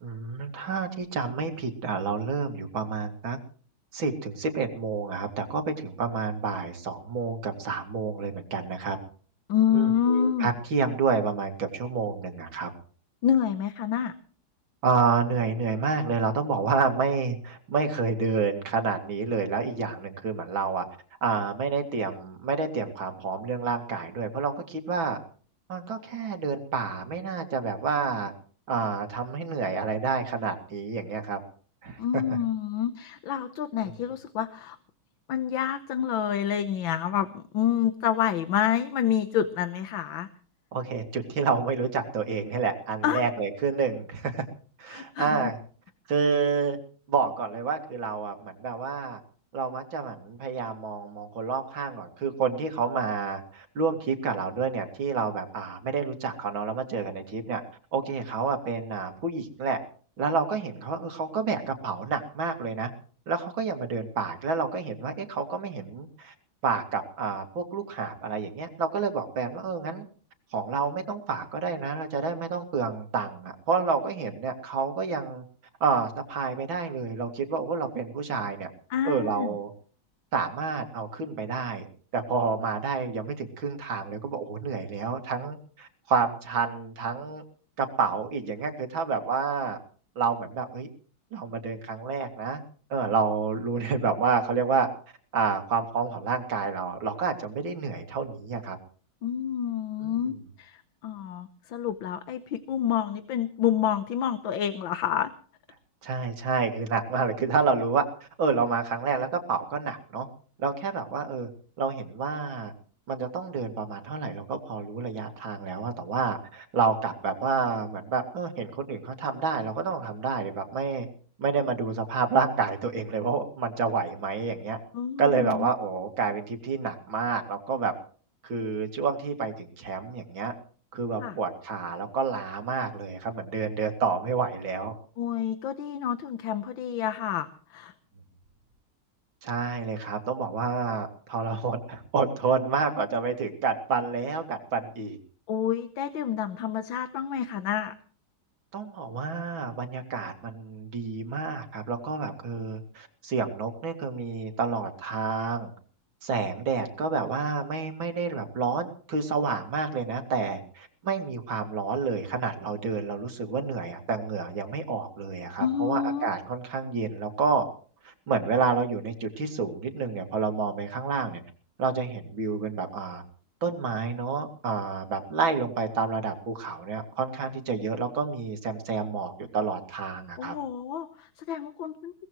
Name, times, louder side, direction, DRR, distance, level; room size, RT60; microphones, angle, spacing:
voice 1, 0.0-3.4 3.9-9.0 9.7-12.7 14.8-20.9 21.2-25.2 25.7-28.3 28.7-31.4 31.8-32.2 40.7-44.4 44.8-45.6 46.1-46.8 47.1-49.2 49.5-57.6 57.9-59.8 60.2-62.9 63.3-66.3 66.6-70.0 70.5-75.4 75.8-78.7 79.0-79.7 80.3-81.8 82.1-87.4 87.8-89.8 90.2-90.9 91.3-92.6 92.9-94.9 95.3-98.8 100.0-100.1 106.0-108.0 108.4-110.3 110.6-111.5 111.8-112.7 113.1-121.1 121.4-124.8 125.2-127.9 128.4-130.5 130.9-134.9 139.4-145.2 148.7-155.7 156.2-167.7 168.0-171.4 171.8-173.2 173.6-180.6, right 5 dB, 70° right, 6 dB, 3.1 m, -29 dB
voice 2, 9.5-10.5 13.2-14.1 32.0-34.8 35.3-40.3 43.0-43.2 44.9-45.5 78.9-79.6 99.2-105.3 124.9-125.7 131.2-131.4 135.2-137.9 145.5-147.9 165.6-166.3 180.4-182.1, left 9 dB, 70° left, 10 dB, 1.8 m, -28 dB
22.5 x 19.5 x 3.1 m, 0.43 s
omnidirectional pair, 2.3 m